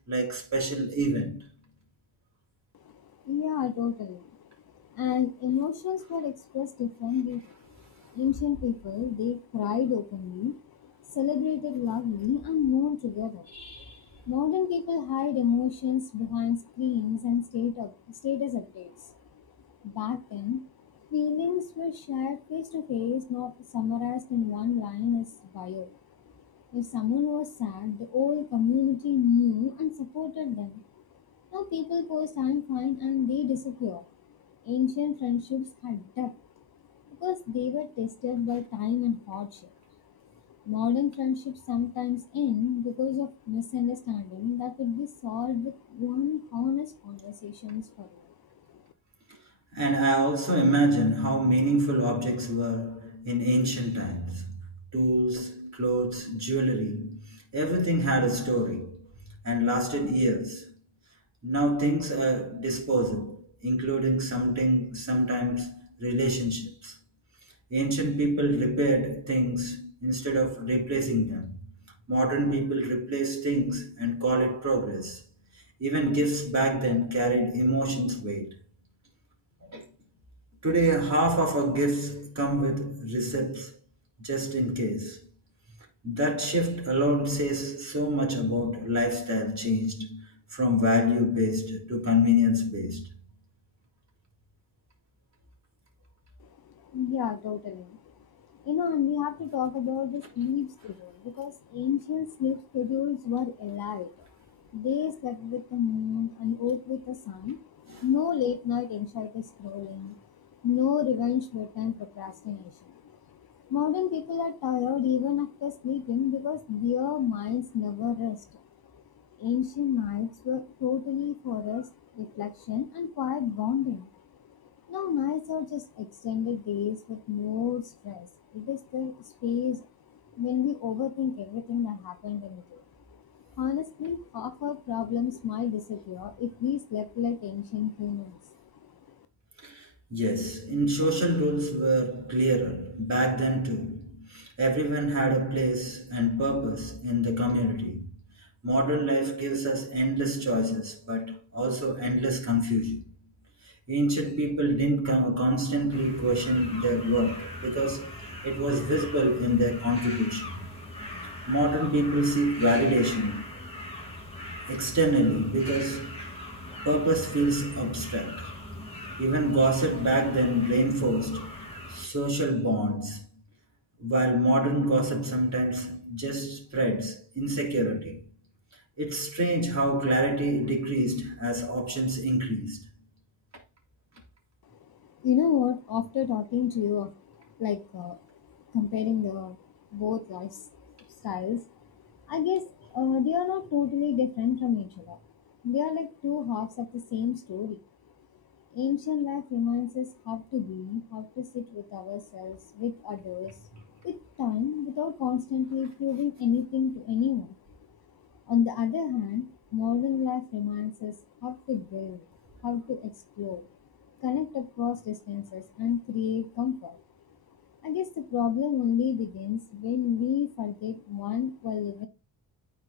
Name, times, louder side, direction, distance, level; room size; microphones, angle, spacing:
voice 1, 0.1-1.4 13.5-14.0 49.7-54.5 54.9-59.1 59.4-60.7 61.4-66.9 67.7-71.6 72.1-75.2 75.8-78.5 79.7-79.8 80.6-83.7 84.2-85.2 86.0-93.1 107.9-108.0 139.6-148.1 148.6-153.0 153.9-158.1 158.4-160.6 161.5-163.4 164.7-166.2 166.8-168.5 169.2-173.2 174.0-178.2 179.0-182.8, right 1 dB, 35° right, 3.2 m, -26 dB
voice 2, 3.0-4.5 4.7-13.8 14.3-19.4 19.8-26.0 26.4-31.0 31.5-36.4 37.1-39.7 40.5-48.3 48.7-48.8 96.6-98.1 98.6-104.3 104.7-118.6 118.9-124.1 124.5-124.6 124.9-132.8 133.1-133.2 133.6-139.2 184.6-191.9 192.3-195.2 195.6-197.8 198.7-203.6 204.0-207.5 208.2-212.3 212.6-213.7 214.2-217.0 217.8-222.1, left 9 dB, 50° left, 0.8 m, -30 dB
sound 1, 155.9-172.1, left 1 dB, 10° left, 2.4 m, -40 dB
9.4 x 4.5 x 2.5 m
supercardioid pair, 50°, 47 cm